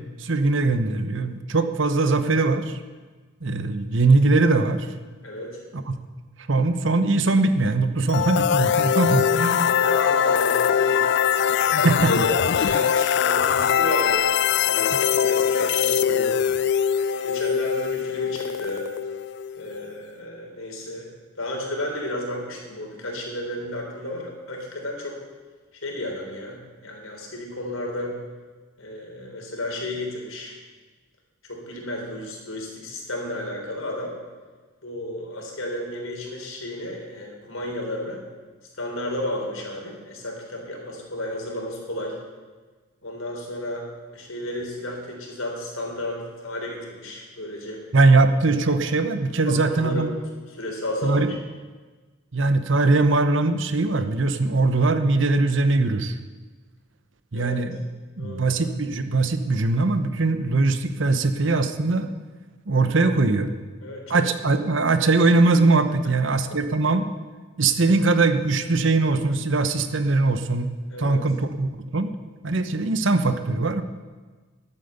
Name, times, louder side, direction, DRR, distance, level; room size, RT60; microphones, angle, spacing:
voice 1, 0.2-2.7 3.4-4.9 5.7-6.0 6.5-9.7 11.8-12.1 47.9-50.1 51.0-51.3 52.3-56.2 57.3-57.8 58.2-62.1 62.7-63.5 64.1-67.1 67.6-70.7 71.0-72.1 72.4-73.8, right 3 dB, 60° right, 9 dB, 0.9 m, -21 dB
voice 2, 5.2-5.6 9.0-11.1 11.8-16.4 17.2-18.9 19.5-21.1 21.4-25.2 25.8-28.2 28.8-30.6 31.5-34.1 34.8-38.2 38.8-42.2 43.0-43.9 44.1-47.8 49.5-50.2 50.6-51.4 57.3-57.6 58.2-58.5 63.8-64.2 67.8-68.0 70.9-71.2, left 1 dB, 80° left, 0 dB, 3.8 m, -32 dB
sound 1, 8.1-19.9, left 8 dB, 55° left, 0.3 m, -22 dB
12.0 x 9.2 x 8.1 m, 1.4 s
head